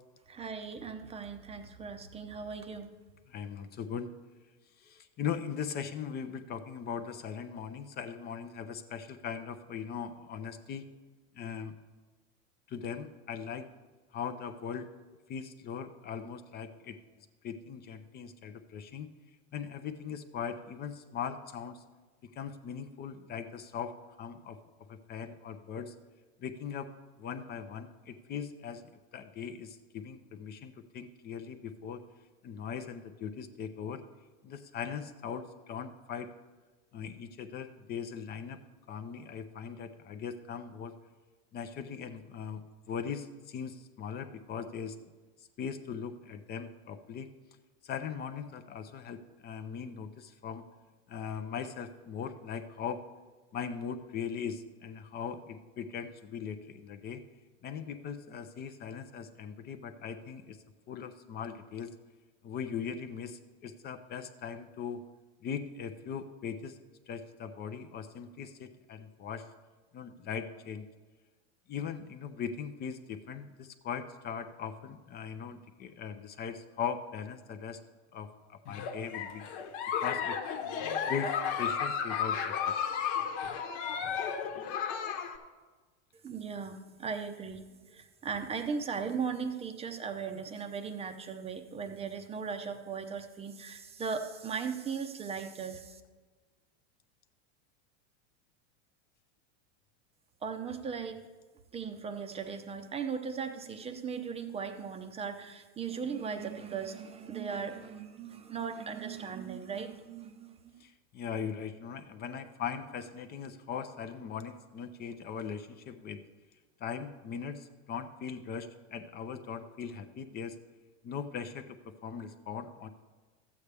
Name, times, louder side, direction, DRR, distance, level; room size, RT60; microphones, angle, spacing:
voice 1, 0.3-2.9 86.2-87.6 87.9-96.0 100.4-101.2 101.7-110.7, right 6 dB, 15° right, 7 dB, 0.6 m, -38 dB
voice 2, 3.3-4.1 4.8-10.9 11.3-11.7 12.7-13.7 14.1-14.9 15.3-17.0 17.4-19.1 19.5-21.8 22.2-23.9 24.2-24.6 24.9-25.9 26.4-26.9 27.2-28.8 29.1-32.0 32.4-34.0 34.4-36.3 36.9-38.6 38.9-40.9 41.5-45.0 45.6-47.3 47.8-50.6 51.1-53.0 53.5-57.2 57.6-60.6 60.9-61.9 62.4-65.0 65.4-66.8 67.1-69.5 69.9-70.9 71.7-77.8 78.1-79.5 80.0-80.4 81.1-82.7 110.8-116.2 116.8-120.6 121.0-122.9, left 7 dB, 25° left, 8 dB, 0.5 m, -40 dB
Giggle, 78.7-85.4, left 7 dB, 60° left, 1.1 m, -33 dB
13.0 x 8.3 x 3.4 m, 1.3 s
supercardioid pair, 135°, 38 cm